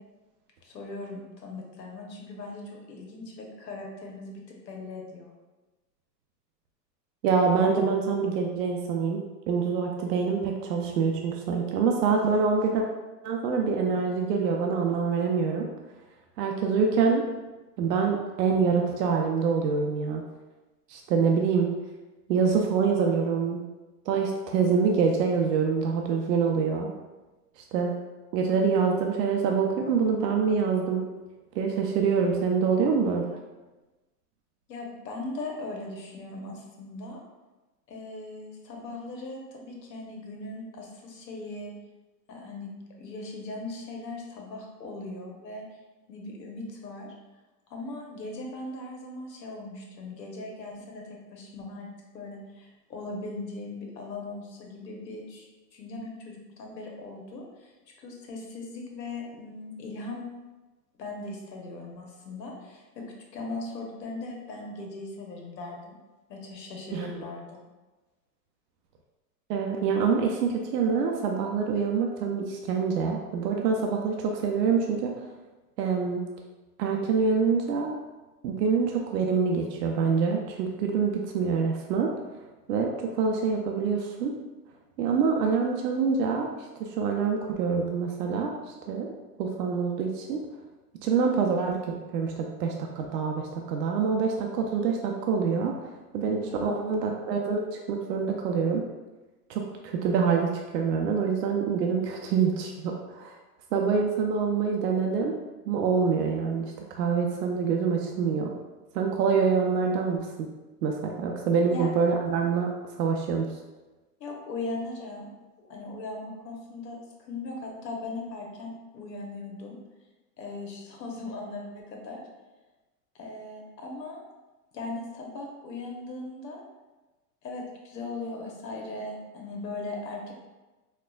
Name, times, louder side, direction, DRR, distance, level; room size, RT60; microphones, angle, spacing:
voice 1, 0.6-5.3 34.7-37.2 37.9-41.7 42.3-42.7 43.0-45.6 46.1-47.1 47.7-51.9 52.1-55.5 55.7-57.7 58.0-60.3 61.0-63.0 63.3-65.9 66.3-67.6 96.4-96.8 111.7-111.9 114.2-115.3 115.6-119.8 120.4-122.2 123.2-124.2 124.7-126.6 127.4-130.3, left 2 dB, 85° left, 0 dB, 1.0 m, -39 dB
voice 2, 7.2-9.2 9.5-12.8 13.2-15.7 16.4-17.2 17.8-20.2 20.9-21.7 22.3-23.6 24.1-26.9 27.7-27.9 28.3-31.0 31.5-33.3 66.9-67.1 69.5-75.1 75.8-76.2 76.8-77.9 78.4-82.1 82.7-84.3 85.0-86.5 86.8-88.5 88.9-89.1 89.4-90.4 91.0-95.7 96.1-98.8 99.5-103.3 103.7-105.3 105.7-108.5 108.9-110.5 110.8-112.7 113.0-113.5, right 5 dB, 75° right, 1 dB, 0.6 m, -25 dB
4.3 x 2.3 x 2.3 m, 1.1 s
hypercardioid pair, 120°, 49 cm